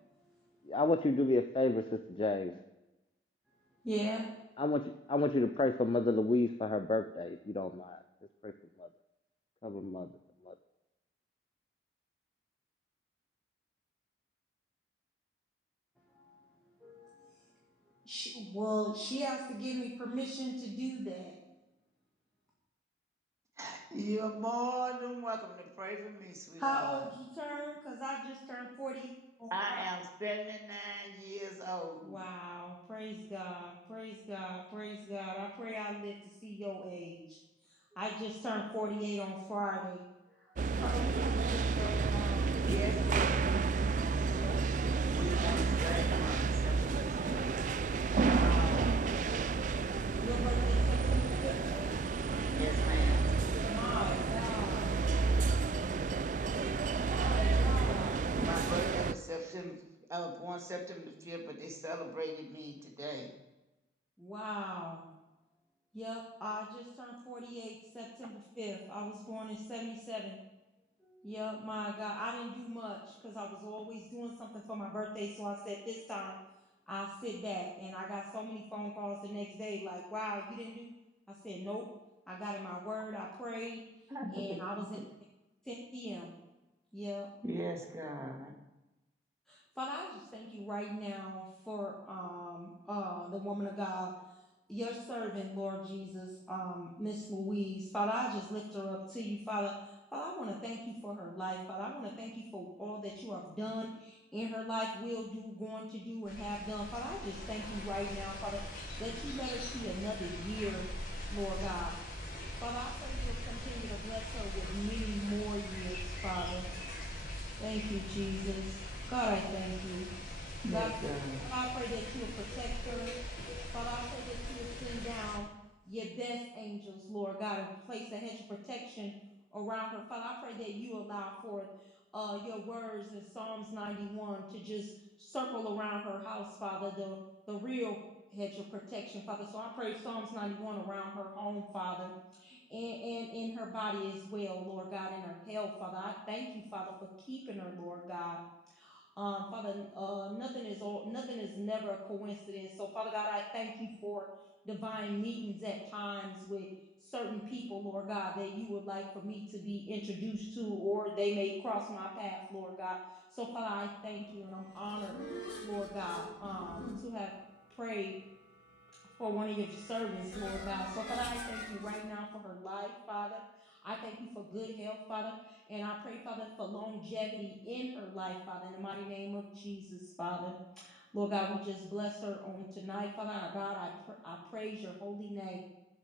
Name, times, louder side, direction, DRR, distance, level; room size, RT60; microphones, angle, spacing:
voice 1, 0.7-2.6 4.6-8.0 8.4-8.5 8.8-8.9 9.6-10.1 10.5-10.6, left 2 dB, 30° left, 11 dB, 0.4 m, -31 dB
voice 2, 3.8-4.5 16.1-16.4 16.8-17.4 18.0-21.3 26.6-29.1 29.4-29.8 32.0-37.4 37.7-40.0 40.5-42.6 43.0-43.1 44.2-44.6 48.1-48.8 50.2-51.9 53.7-55.0 57.0-58.2 64.2-65.0 65.9-70.4 71.0-76.4 76.9-80.9 81.3-81.9 82.3-83.8 84.3-85.0 85.6-86.3 86.9-87.3 89.5-94.1 94.7-110.8 111.3-111.9 112.6-116.7 117.6-118.8 119.1-120.1 120.7-120.9 121.5-123.1 123.7-125.5 125.9-129.1 129.5-131.7 132.1-134.9 135.2-137.2 137.5-138.0 138.3-146.9 147.2-148.4 148.7-154.3 154.6-156.7 157.0-165.1 165.6-167.3 167.7-168.1 169.0-185.6, equal, 5° left, -5 dB, 2.0 m, -40 dB
voice 3, 23.6-27.0 29.5-32.2 42.7-43.4 45.1-47.6 52.5-53.4 58.4-59.8 60.1-63.3 84.1-85.0 87.4-88.6 120.6-121.5, right 1 dB, 15° right, 2 dB, 1.9 m, -39 dB
sound 1, 40.6-59.1, right 4 dB, 45° right, 0.4 m, -30 dB
sound 2, 106.2-125.4, left 1 dB, 50° left, 3.8 m, -42 dB
sound 3, 164.5-172.0, left 1 dB, 85° left, 3.4 m, -47 dB
8.3 x 7.6 x 8.5 m, 0.99 s
head